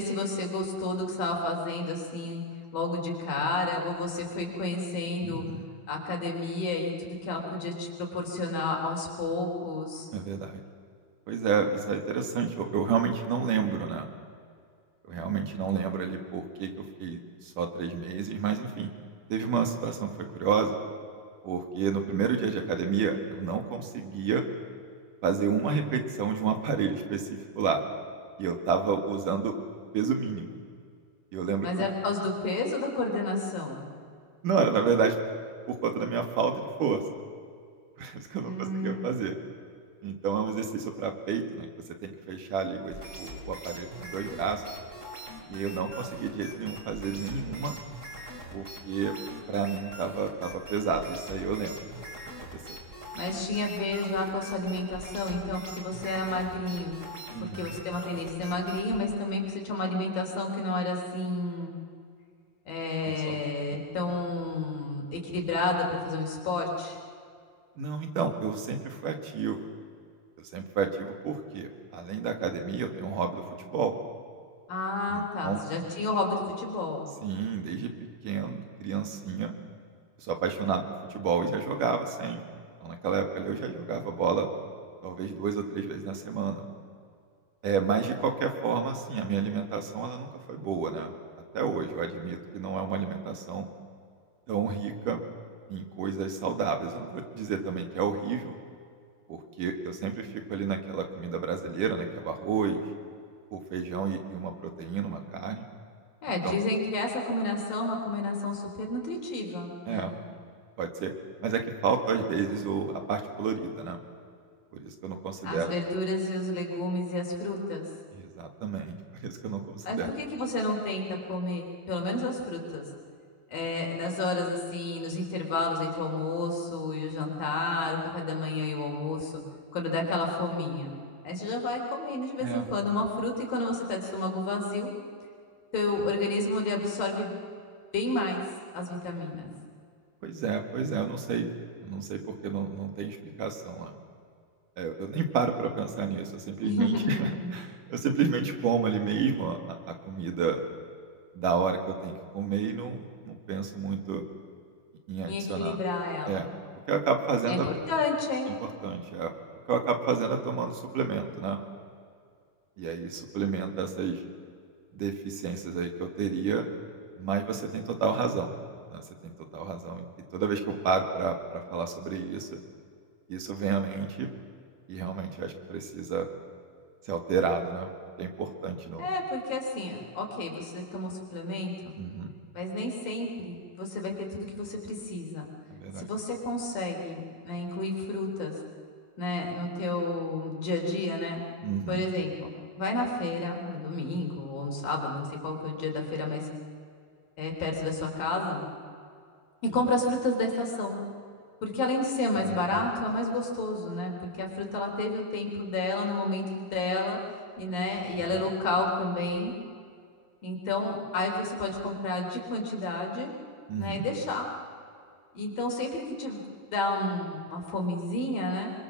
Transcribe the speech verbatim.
se você gostou do que estava fazendo assim logo de cara, ou você foi conhecendo a academia e tudo que ela podia te proporcionar aos poucos. É verdade. Pois é, isso é interessante. Eu, eu realmente não lembro, né? Eu realmente não lembro ali por que, que eu fiquei só três meses, mas enfim, teve uma situação que foi curiosa, porque no primeiro dia de academia eu não conseguia fazer uma repetição de um aparelho específico lá. E eu estava usando peso mínimo. E eu lembro Mas que. é por causa do peso ou da coordenação? Não, era na verdade por conta da minha falta de força. Por isso que eu não conseguia Hum, fazer. Então é um exercício para peito, né? Que você tem que fechar ali o, o, o aparelho com dois braços. E eu não consegui de jeito nenhum fazer nenhuma, porque pra mim tava, tava pesado. Isso aí eu lembro que aconteceu. mas tinha a ver já com a sua alimentação, então, porque você era magrinho. Porque Uhum. você tem uma tendência a ser magrinho, mas também você tinha uma alimentação que não era assim, Exato. é, tão equilibrada para fazer um esporte. Não, então, eu sempre fui ativo. Eu sempre fui ativo porque, além da academia, eu tenho um hobby do futebol. Ah, tá. Então, Você já tinha o hobby do futebol. sim, desde pequeno, criancinha, eu sou apaixonado por futebol e já jogava sempre. Então, naquela época ali, eu já jogava bola talvez duas ou três vezes na semana. É, mas de qualquer forma, assim, a minha alimentação ela nunca foi boa, né? Até hoje eu admito que não é uma alimentação tão rica em coisas saudáveis. Eu não vou dizer também que é horrível, porque eu sempre fico ali naquela comida brasileira, né? Que é o arroz, o feijão e, e uma proteína, uma carne. É, Então, dizem que essa combinação é uma combinação super nutritiva. é, pode ser. Mas é que falta às vezes o, a parte colorida, né? Por isso que eu não As considero. verduras e os legumes e as frutas. Exatamente, por isso que eu não Mas por considero. que que você não tenta comer, pelo menos as frutas, eh, nas horas, assim, nos intervalos entre o almoço e o jantar, o café da manhã e o almoço, quando dá aquela fominha? Aí você já vai comendo de vez em É, quando uma fruta e quando você está de estômago vazio, teu organismo ele absorve bem mais as vitaminas. pois é, pois é, eu não sei. Eu não sei porque não, não tem explicação, né? É, eu nem paro para pensar nisso, eu simplesmente eu simplesmente como ali mesmo a a comida da hora que eu tenho que comer e não não penso muito em Em adicionar. equilibrar É, ela. o que eu acabo É fazendo importante, hein? é importante, é. O que eu acabo fazendo é tomando suplemento, né. E aí suplementa essas deficiências aí que eu teria, mas você tem total razão, né, você tem total razão. E toda vez que eu paro para falar sobre isso, isso vem à mente e realmente eu acho que precisa ser alterado, né, é importante no. É, porque assim, ok, você toma um suplemento, Uhum, mas nem sempre você vai ter tudo que você precisa. é Se verdade. você consegue, né, incluir frutas, né, no teu dia a dia, né? Por Uhum, exemplo, vai na feira no domingo ou no sábado, não sei qual que é o dia da feira mais é, perto da sua casa, e compra as frutas da estação. Porque além de ser mais barato, é mais gostoso, né? Porque a fruta ela teve o tempo dela, no momento dela, e, né, e ela é local também. Então, aí você pode comprar de quantidade, né, e uhum. deixar. Então, sempre que te dá um- uma fomezinha, né?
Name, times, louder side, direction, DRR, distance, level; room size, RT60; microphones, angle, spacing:
voice 1, 0.0-2.4 2.7-5.4 5.9-10.1 31.6-33.9 38.4-39.1 53.2-57.0 57.4-61.7 62.7-67.0 74.7-77.1 106.2-110.1 115.4-117.9 119.8-121.0 121.3-122.9 123.5-129.3 129.7-130.9 131.2-134.9 135.7-137.4 137.9-138.4 138.7-139.5 146.6-147.5 155.3-156.5 157.5-158.6 179.0-182.0 182.5-185.5 186.0-188.5 189.2-191.4 191.9-196.5 197.4-198.6 199.6-201.0 201.6-207.2 207.6-209.5 210.4-213.3 213.8-214.5 215.4-216.4 216.7-218.7, left 2 dB, 80° left, 1 dB, 5.4 m, -31 dB
voice 2, 5.2-5.6 10.1-10.6 11.3-14.1 15.1-18.9 19.3-20.8 21.4-24.4 25.2-27.8 28.4-29.5 29.9-30.5 31.3-31.9 34.4-35.2 35.7-37.0 38.0-39.3 40.0-41.7 42.0-44.6 45.5-47.8 48.5-49.2 49.5-51.8 52.5-52.8 57.3-57.7 63.0-63.4 63.7-63.8 67.8-69.6 70.4-73.4 73.7-74.0 75.1-75.6 77.2-77.9 78.2-79.5 80.2-80.8 81.1-82.4 82.8-84.5 85.0-86.6 87.6-91.1 91.5-93.7 94.5-95.2 95.7-98.5 99.3-102.8 103.5-105.6 106.4-106.6 109.9-110.1 110.8-111.1 111.4-114.0 114.7-115.7 118.3-119.0 119.2-120.1 132.4-132.7 136.0-136.1 140.2-141.5 141.8-144.0 144.8-149.6 149.9-150.6 151.3-154.3 155.1-155.8 156.3-156.5 156.9-157.7 158.5-158.6 158.8-159.3 159.7-161.6 162.8-164.2 164.9-166.7 167.2-168.5 168.9-170.1 170.3-172.6 173.3-174.3 174.9-176.3 177.1-177.9 178.2-179.1 182.0-182.3 185.7-186.1 191.6-192.1 202.4-202.9 208.3-208.5 213.7-214.1, right 6 dB, 70° right, 6 dB, 3.4 m, -30 dB
sound 1, 42.9-59.0, right 1 dB, 20° right, 4.3 m, -43 dB
26.0 x 23.0 x 7.4 m, 2.2 s
omnidirectional pair, 4.0 m